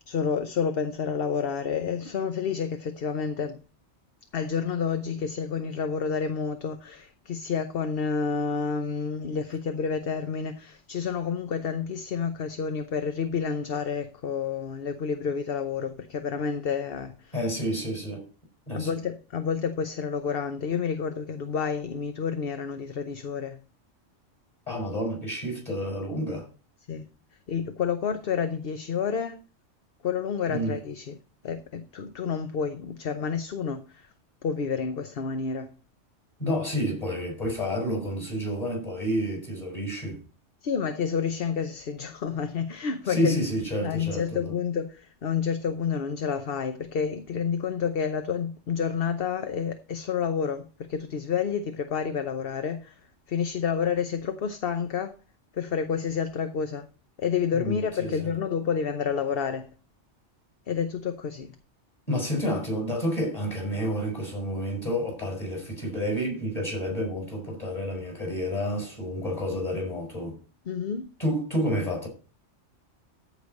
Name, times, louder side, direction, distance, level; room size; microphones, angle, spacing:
voice 1, 0.1-3.6 4.3-17.3 18.7-23.6 26.9-27.1 27.5-29.4 30.0-31.2 31.4-34.1 34.4-35.7 40.6-43.4 43.8-53.0 53.3-55.1 55.5-56.9 57.2-59.7 60.7-61.5 70.7-71.1, left 6 dB, 55° left, 1.0 m, -29 dB
voice 2, 17.3-18.2 18.7-18.9 24.7-26.5 30.5-30.8 36.4-40.2 43.1-44.5 57.5-58.3 62.1-70.4 71.2-72.1, equal, 30° left, 5.3 m, -29 dB
14.5 x 5.1 x 5.3 m
omnidirectional pair, 1.3 m